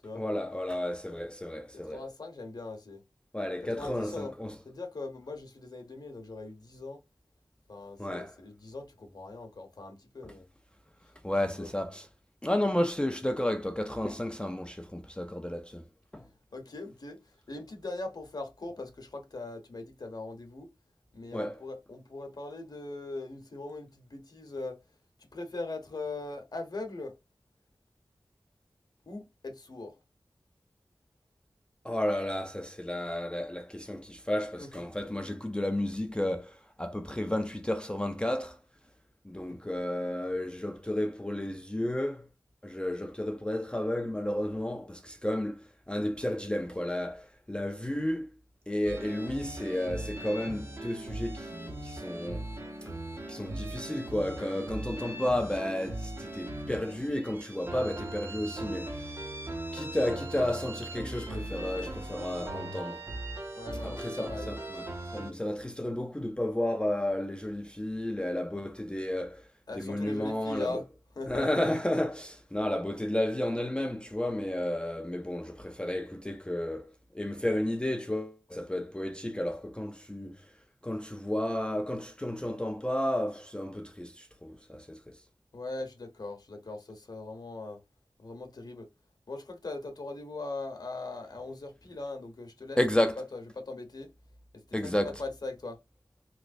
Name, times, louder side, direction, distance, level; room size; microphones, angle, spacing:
voice 1, 0.2-2.1 3.3-4.5 8.0-8.4 10.2-10.3 11.2-12.1 12.4-15.8 16.1-16.3 21.3-21.6 31.8-38.6 39.2-42.3 42.6-48.3 48.7-52.5 52.8-52.9 53.3-59.1 59.7-63.0 63.8-64.8 65.1-69.5 69.7-70.8 71.3-80.4 80.8-85.2 92.8-93.2 94.7-95.1, left 1 dB, 10° left, 0.4 m, -32 dB
voice 2, 1.7-3.0 3.8-4.3 4.6-7.0 7.7-10.5 11.6-11.7 16.5-17.2 17.5-20.7 21.1-24.8 25.2-27.2 29.1-30.0 34.6-34.9 39.5-39.6 63.5-64.5 69.7-70.9 71.2-71.5 85.5-87.8 88.2-88.9 89.3-92.8 93.3-94.1 94.5-95.8, left 2 dB, 55° left, 0.9 m, -40 dB
sound 1, 48.8-65.3, right 1 dB, 30° right, 0.6 m, -39 dB
3.1 x 3.1 x 2.5 m
wide cardioid pair, 80°, 8 cm